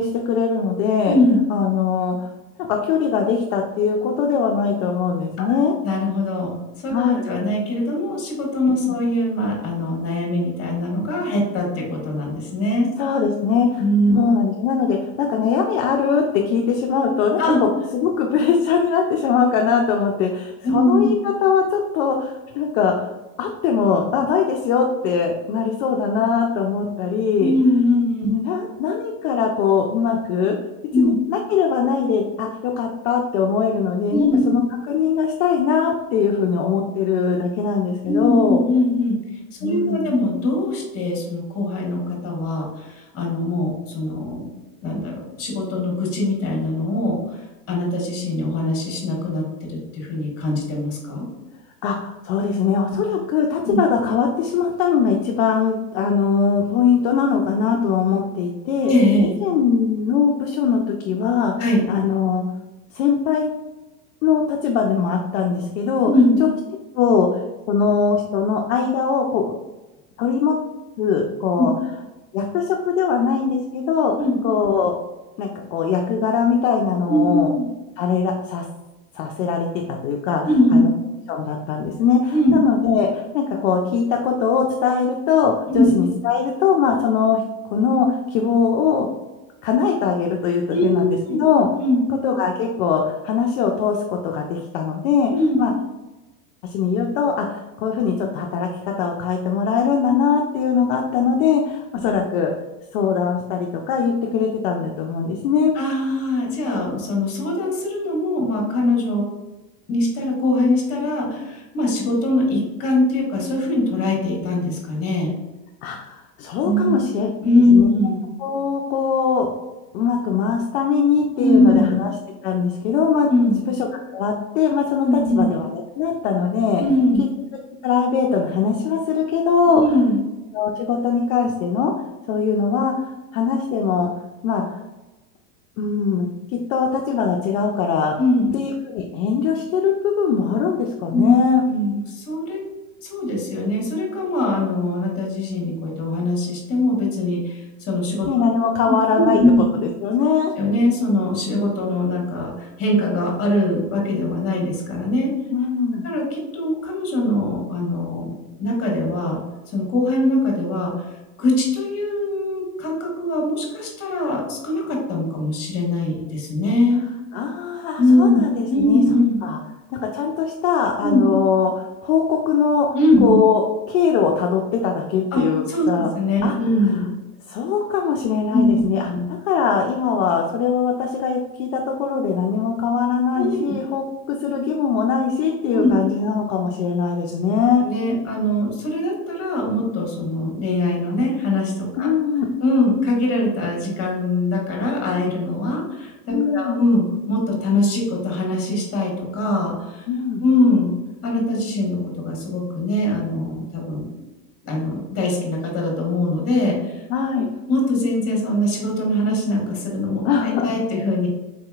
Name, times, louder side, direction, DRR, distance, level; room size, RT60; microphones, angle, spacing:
voice 1, 0.0-1.2 1.5-2.3 2.6-5.7 6.9-7.2 8.7-8.9 13.0-13.8 14.1-23.1 23.4-27.5 28.3-30.6 31.0-38.6 39.6-40.1 51.8-58.9 59.4-61.5 61.9-62.4 62.9-63.5 64.2-66.1 66.4-66.5 66.9-67.4 67.7-69.4 70.2-70.6 71.0-71.7 72.3-74.1 74.4-75.0 75.4-77.5 78.0-78.6 79.1-80.4 80.7-80.9 81.3-87.4 87.7-89.1 89.6-91.7 92.1-95.3 95.6-95.7 96.7-102.5 102.9-105.7 115.8-117.3 117.7-117.9 118.4-119.5 119.9-122.1 122.4-123.3 124.1-126.8 127.2-127.3 127.8-129.8 130.5-131.9 132.3-133.0 133.3-134.1 134.4-134.8 135.8-138.2 138.5-141.6 148.3-149.4 149.8-150.5 155.5-156.0 167.3-169.0 169.4-169.6 169.9-172.9 173.2-173.6 173.9-176.1 176.4-176.5 177.5-179.1 179.5-187.9 192.0-192.5 196.3-196.8 200.1-200.4 207.1-207.5 210.2-210.7, left 6 dB, 55° left, 1 dB, 0.5 m, -21 dB
voice 2, 1.0-1.4 5.4-5.5 5.8-6.9 7.2-12.9 13.8-14.2 17.4-17.6 20.6-21.1 27.4-28.3 30.9-31.1 34.1-34.4 38.1-39.2 39.6-44.5 44.8-45.1 45.4-47.2 47.7-51.3 52.9-53.0 53.7-53.8 58.8-59.4 61.6-61.9 66.0-66.4 71.6-71.7 74.2-74.4 77.1-77.7 80.4-80.8 82.3-82.6 85.7-85.9 90.7-91.4 91.8-92.0 95.3-95.6 105.7-109.2 109.9-115.4 116.6-116.9 117.4-118.2 121.4-121.9 123.3-123.6 125.0-125.5 126.8-127.2 129.7-130.2 138.2-138.5 141.1-141.3 141.6-142.6 143.0-147.6 147.9-148.5 148.8-149.6 150.6-155.3 156.0-158.3 158.6-159.4 159.7-160.9 161.4-167.0 168.0-168.4 168.7-169.4 171.0-171.2 172.9-173.4 175.3-175.4 175.7-175.9 176.1-177.1 178.5-179.3 183.3-183.6 185.7-185.9 187.8-192.1 192.6-200.0 200.4-200.9 201.2-204.1 204.6-207.0 207.4-211.3, left 2 dB, 30° left, -1 dB, 1.2 m, -21 dB
4.0 x 2.7 x 2.3 m, 1.1 s
hypercardioid pair, 110°, 49 cm